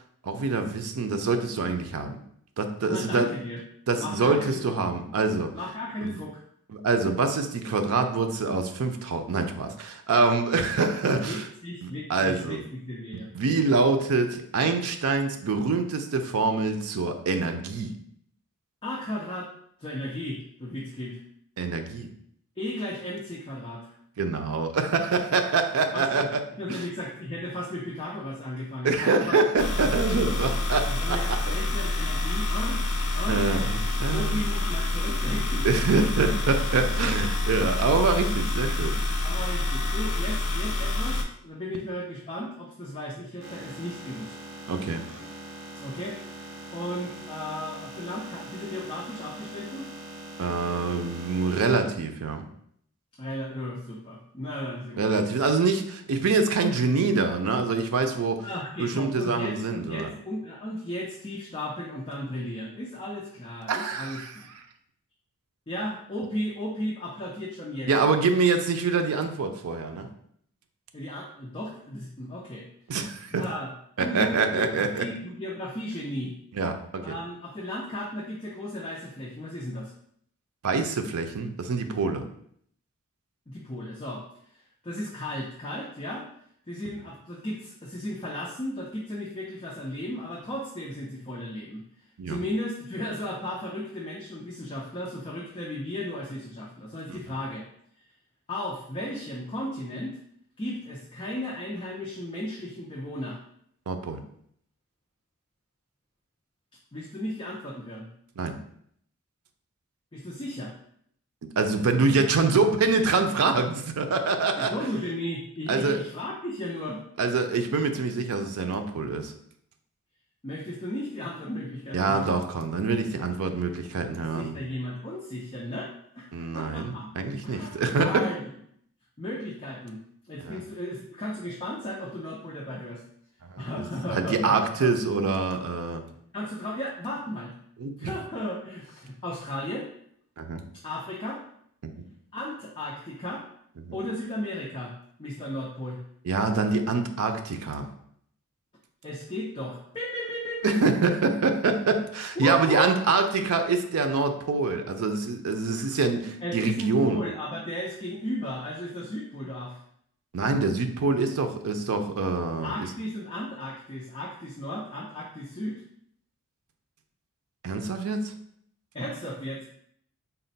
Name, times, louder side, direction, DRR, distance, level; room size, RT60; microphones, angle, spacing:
voice 1, 0.2-2.2 2.6-3.3 3.9-5.5 6.0-6.2 6.7-11.4 11.8-12.6 13.1-18.0 21.6-22.1 24.2-26.4 26.7-26.8 28.8-31.4 33.3-34.4 35.6-39.0 44.7-45.1 50.4-52.5 55.0-58.5 58.8-60.1 63.7-64.4 67.9-70.1 72.9-73.4 74.0-75.1 76.5-77.1 80.6-82.3 92.2-92.4 97.1-97.2 103.9-104.2 108.4-108.6 111.6-114.7 115.7-116.0 117.2-119.3 121.9-124.5 126.3-128.3 130.4-130.6 133.4-136.0 137.8-138.1 140.4-140.6 141.9-142.0 143.8-144.0 146.2-147.9 150.6-157.2 160.3-162.7 167.6-168.3, right 4 dB, 85° right, 7 dB, 0.5 m, -25 dB
voice 2, 2.9-3.6 4.0-4.8 5.5-6.4 11.2-13.3 18.8-19.5 19.8-21.2 22.6-23.9 25.9-26.3 26.6-29.4 29.8-30.5 31.0-33.4 34.1-35.7 39.2-44.3 45.7-49.9 53.2-55.1 55.6-55.7 58.4-64.5 65.7-67.9 70.9-72.7 73.3-73.7 74.0-76.3 77.0-79.9 83.5-84.2 84.8-86.3 86.7-91.8 92.3-97.6 98.5-100.2 100.6-103.4 106.9-108.1 110.1-110.7 114.6-117.0 120.4-122.3 124.2-127.1 127.4-128.4 129.2-130.0 130.3-133.0 133.6-134.9 136.3-137.5 138.0-139.9 140.8-141.4 142.3-143.4 143.9-144.9 145.2-146.0 149.0-150.8 152.4-152.9 156.4-159.8 162.6-165.8 168.9-169.6, left 1 dB, 25° left, -3 dB, 0.4 m, -35 dB
sound 1, 29.6-41.2, left 2 dB, 80° left, 0.5 m, -27 dB
sound 2, 43.4-51.8, right 1 dB, 60° right, 0.8 m, -42 dB
4.1 x 2.1 x 4.0 m, 0.67 s
head